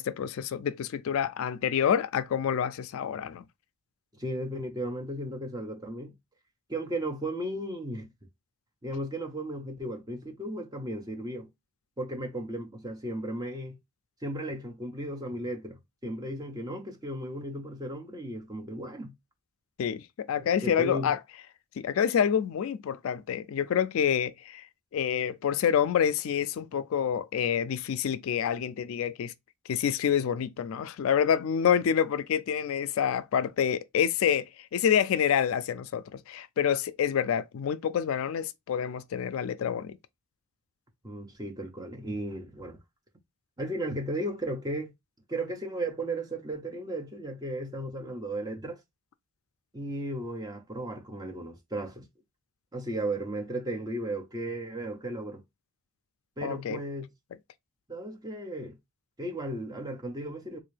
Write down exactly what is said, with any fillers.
este proceso de tu escritura anterior a cómo lo haces ahora, ¿no? Sí, definitivamente siento que es algo también. Que aunque no fue mi, digamos que no fue mi objetivo al principio, pues también sirvió. Porque me cumplen, o sea, siempre me, siempre le echan cumplidos a mi letra. Siempre dicen que no, que escribo muy bonito para ser hombre y es como que bueno. Sí, acá decir algo, ah, sí, acá decir algo muy importante. Yo creo que eh, por ser hombre sí es un poco eh, difícil que alguien te diga que, es, que sí escribes bonito, ¿no? La verdad no entiendo por qué tienen esa parte, ese, esa idea general hacia nosotros. Pero sí, es verdad, muy pocos varones podemos tener la letra bonita. Sí, tal cual. Y bueno, al final, ¿qué te digo? Creo que, creo que sí me voy a poner a hacer lettering, de hecho, ya que estamos hablando de letras. Y voy a probar con algunos trazos. Así, a ver, me entretengo y veo que, veo que logro. Pero okay. Pues, sabes que, que igual hablar contigo me sirve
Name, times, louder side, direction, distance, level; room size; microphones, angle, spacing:
voice 1, 0.0-3.4 19.8-21.2 21.8-24.7 24.9-29.3 29.7-40.0 56.4-56.8, left 8 dB, 65° left, 0.3 m, -27 dB
voice 2, 4.1-6.1 6.7-8.1 8.8-11.5 12.0-13.8 14.2-19.1 20.4-21.1 41.0-42.8 43.6-44.9 45.3-48.8 49.7-52.1 52.7-55.4 56.4-57.1 57.9-58.8 59.2-60.6, right 1 dB, 15° right, 0.7 m, -35 dB
3.7 x 2.5 x 3.2 m
head